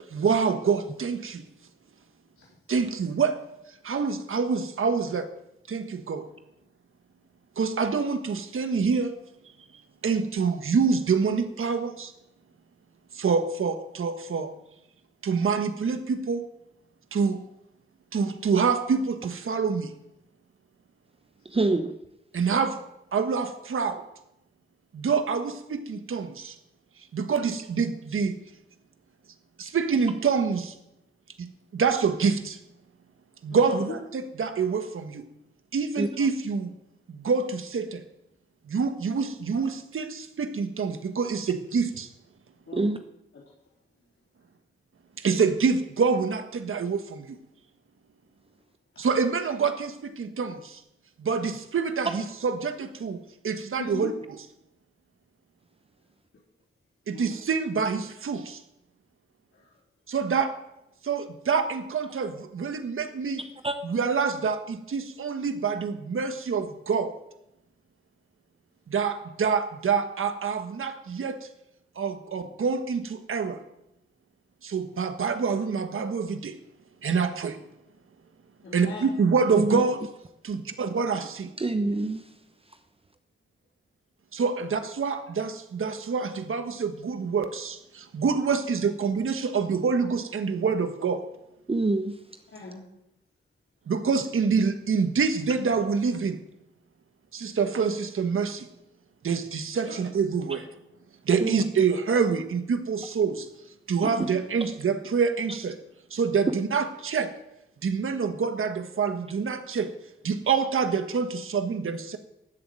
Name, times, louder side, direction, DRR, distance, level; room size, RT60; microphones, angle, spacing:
voice 1, 0.1-1.4 2.7-3.4 3.8-5.3 5.7-6.2 7.6-9.1 10.0-12.1 13.2-14.5 15.2-16.5 17.1-17.4 18.1-19.9 22.3-22.8 23.1-24.0 24.9-26.5 27.1-28.3 29.6-30.7 31.4-32.6 33.4-34.0 34.4-35.2 35.7-36.7 37.1-38.0 38.7-42.1 45.2-47.4 49.0-50.8 51.2-53.2 53.4-54.1 57.1-58.6 60.1-60.5 61.0-63.4 63.8-67.1 68.9-71.4 72.0-73.6 74.6-76.5 77.0-77.6 78.7-80.0 80.4-81.5 84.3-91.2 93.9-96.4 97.3-98.6 99.2-100.6 101.3-103.4 103.9-105.8 106.1-107.3 107.8-109.9 110.2-112.2, right 5 dB, 80° right, 8 dB, 1.4 m, -26 dB
voice 2, 2.4-2.8 21.4-21.6 33.5-34.0 42.7-42.9 43.3-43.4 53.8-54.1 57.1-57.3 59.5-59.8 78.6-79.0 84.6-84.7 92.5-92.9 99.8-100.0 104.0-104.2, left 4 dB, 85° left, -6 dB, 3.8 m, -40 dB
voice 3, 21.4-21.9 36.0-36.1 42.7-43.0 63.6-63.8 79.6-79.8 81.6-82.3 91.7-92.2 101.4-101.6, right 2 dB, 25° right, 8 dB, 0.8 m, -25 dB
13.5 x 7.5 x 9.3 m, 0.87 s
wide cardioid pair, 100°, 21 cm